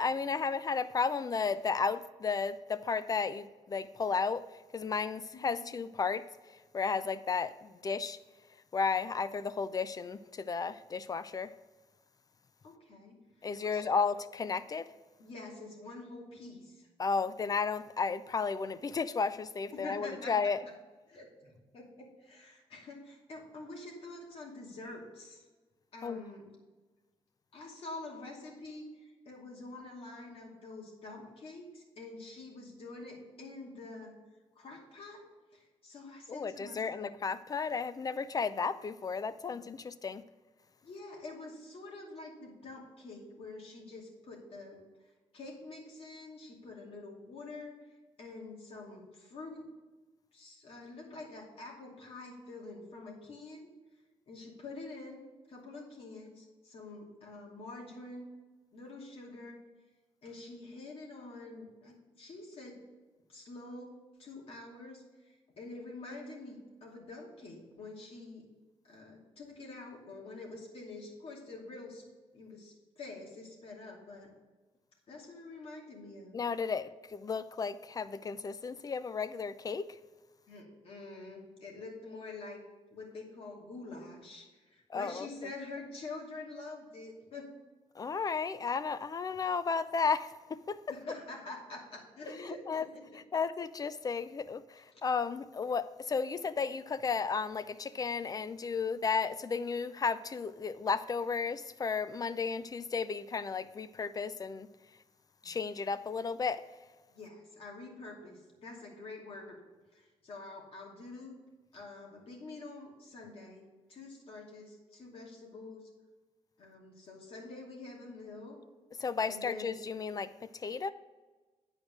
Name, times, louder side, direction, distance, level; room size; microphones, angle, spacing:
voice 1, 0.0-8.2 8.7-11.5 13.4-14.9 17.0-20.6 26.0-26.2 36.3-40.2 76.3-79.9 84.9-85.3 88.0-90.8 92.7-92.9 93.1-104.7 105.4-106.6 119.0-120.9, left 5 dB, 35° left, 0.4 m, -33 dB
voice 2, 12.6-13.2 13.6-14.0 15.2-16.9 19.7-20.5 21.1-25.4 25.9-26.5 27.5-34.2 34.5-35.2 35.5-37.1 39.4-39.6 40.8-44.8 45.3-47.8 48.2-49.7 50.3-53.7 54.3-55.2 55.5-58.3 58.7-59.6 60.2-62.8 63.3-68.5 68.8-72.0 72.3-74.3 75.1-76.4 80.5-82.6 82.9-87.5 90.9-93.4 94.9-95.0 105.4-105.5 107.1-109.6 109.9-111.4 111.7-115.9 116.6-118.6 119.3-119.7, left 2 dB, 60° left, 2.6 m, -47 dB
9.4 x 4.8 x 6.3 m
cardioid pair, 95°, 11 cm